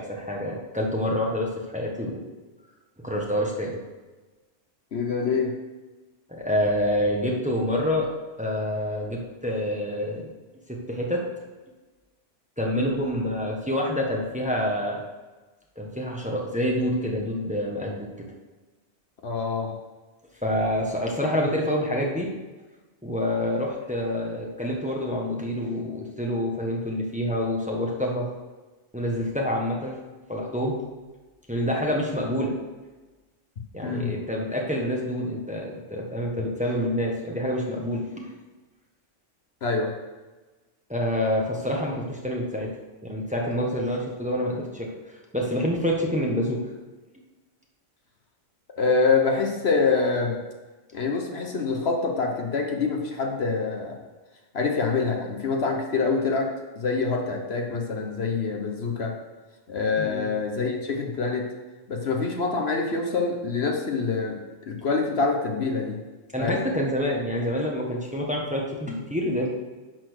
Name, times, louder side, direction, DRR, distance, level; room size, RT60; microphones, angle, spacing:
voice 1, 0.0-2.2 3.0-3.8 6.3-8.1 8.4-10.3 10.7-11.2 12.6-15.0 15.8-18.1 20.4-22.3 23.0-28.2 28.9-30.0 30.3-30.8 31.5-32.5 33.7-38.3 40.9-42.7 43.0-44.9 45.3-46.6 60.0-60.3 66.3-69.5, equal, 5° right, -1 dB, 1.3 m, -27 dB
voice 2, 4.9-5.5 19.2-19.7 33.8-34.1 39.6-39.9 48.8-50.4 50.9-54.0 54.5-59.2 59.7-61.5 61.9-64.4 64.6-66.0 66.4-66.6, left 4 dB, 60° left, 2 dB, 1.3 m, -25 dB
10.5 x 4.3 x 6.3 m, 1.2 s
omnidirectional pair, 1.2 m